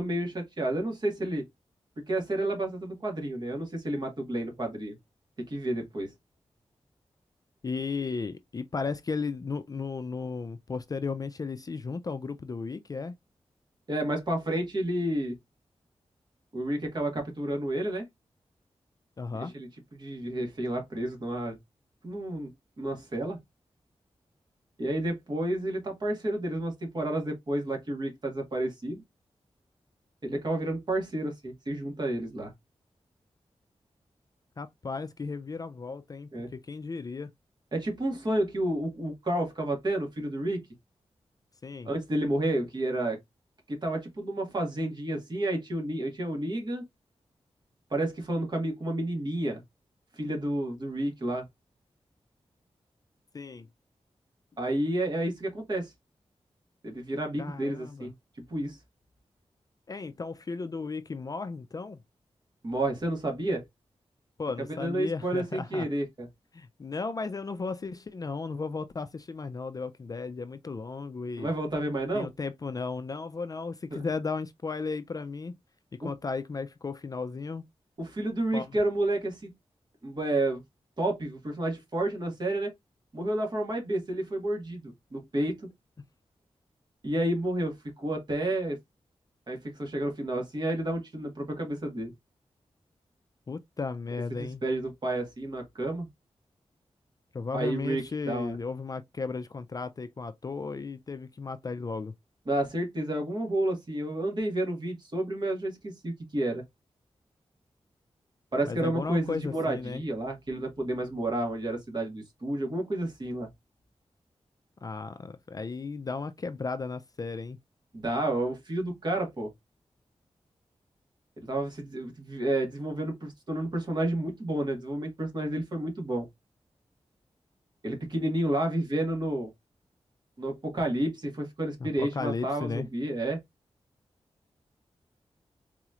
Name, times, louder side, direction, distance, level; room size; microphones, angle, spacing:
voice 1, 0.0-1.4 2.1-4.9 5.4-6.1 13.9-15.3 16.5-18.1 19.4-21.6 22.0-22.5 22.8-23.4 24.8-29.0 30.2-32.5 36.3-36.5 37.7-40.6 41.8-43.2 43.7-46.8 47.9-49.6 50.2-51.4 54.6-55.9 56.8-58.1 58.5-58.8 62.6-63.6 64.8-66.3 71.4-72.3 73.9-74.0 76.0-76.1 78.0-79.5 80.0-80.6 81.0-82.7 83.1-85.7 87.0-88.8 89.5-92.1 94.3-96.1 97.5-98.6 102.5-106.6 108.5-113.5 117.9-119.5 121.4-126.2 127.8-129.5 130.4-133.4, right 1 dB, 45° right, 1.5 m, -30 dB
voice 2, 7.6-13.1 19.2-19.5 34.6-37.3 41.6-41.9 53.3-53.7 57.4-58.1 59.9-62.0 64.4-65.9 66.5-71.5 72.1-75.6 76.0-77.6 78.5-78.7 93.5-94.6 97.3-102.1 108.7-110.0 114.8-117.6 131.8-132.9, left 4 dB, 35° left, 0.3 m, -35 dB
4.0 x 3.0 x 2.4 m
wide cardioid pair, 125°, 11 cm